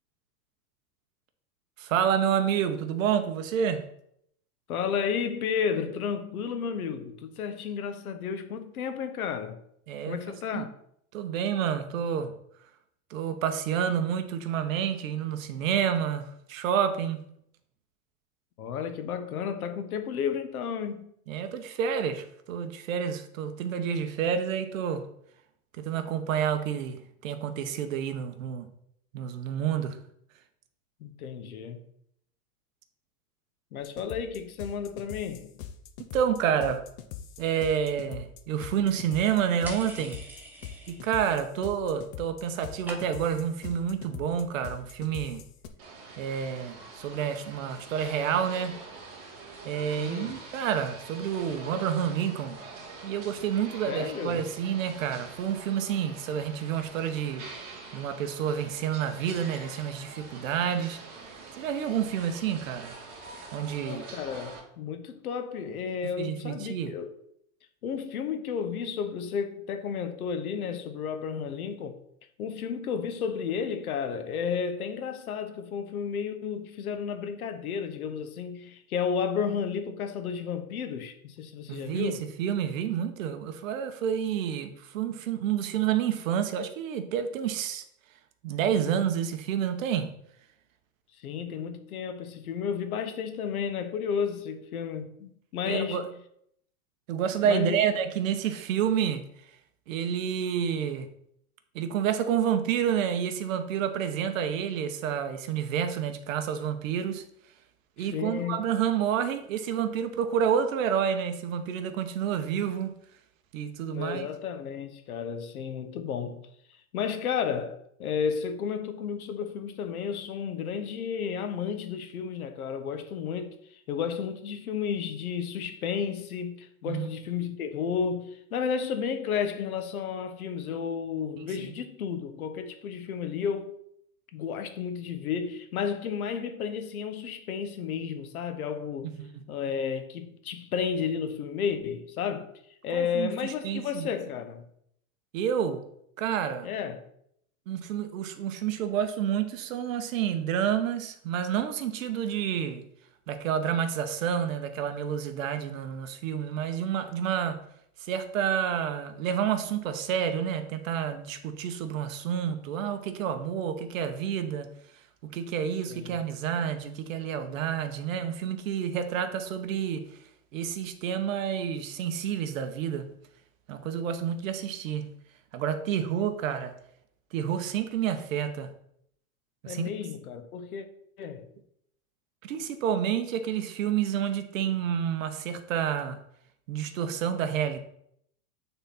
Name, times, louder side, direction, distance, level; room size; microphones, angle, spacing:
voice 1, 1.8-3.8 9.9-10.7 11.1-12.3 13.1-17.3 21.3-25.0 25.7-28.7 29.1-30.0 36.0-36.8 37.4-40.2 40.9-45.4 46.2-48.8 49.6-52.6 53.0-57.4 57.9-61.0 61.5-62.9 63.5-64.0 66.0-66.9 81.7-87.8 88.4-90.1 95.6-96.1 97.1-99.2 99.9-101.1 101.7-107.2 108.0-112.9 113.5-114.3 126.8-127.1 131.4-131.8 139.0-139.3 142.9-144.1 145.3-145.8 146.2-146.7 147.7-152.8 153.3-157.6 158.0-164.7 165.2-170.1 170.5-173.1 173.7-175.1 175.5-176.7 177.3-178.7 179.6-179.9 182.4-186.2 186.7-187.8, right 8 dB, 65° right, 1.1 m, -29 dB
voice 2, 4.7-9.6 10.1-10.7 18.6-21.1 31.0-31.8 33.7-35.5 50.0-50.4 53.9-54.4 63.8-67.1 67.8-72.0 72.4-82.2 91.2-96.0 97.4-97.8 108.0-108.6 113.9-116.5 116.9-133.7 134.3-139.1 139.5-142.5 142.8-144.6 146.6-147.0 165.9-166.2 179.7-180.9 181.2-181.5, left 7 dB, 90° left, 1.2 m, -32 dB
sound 1, 33.8-45.7, left 9 dB, 30° left, 0.6 m, -43 dB
sound 2, 39.6-41.2 41.5-42.1 42.3-43.4, right 1 dB, 5° right, 0.7 m, -44 dB
sound 3, 45.8-64.6, right 4 dB, 30° right, 2.2 m, -45 dB
8.9 x 4.0 x 4.1 m
supercardioid pair, 150°, 42 cm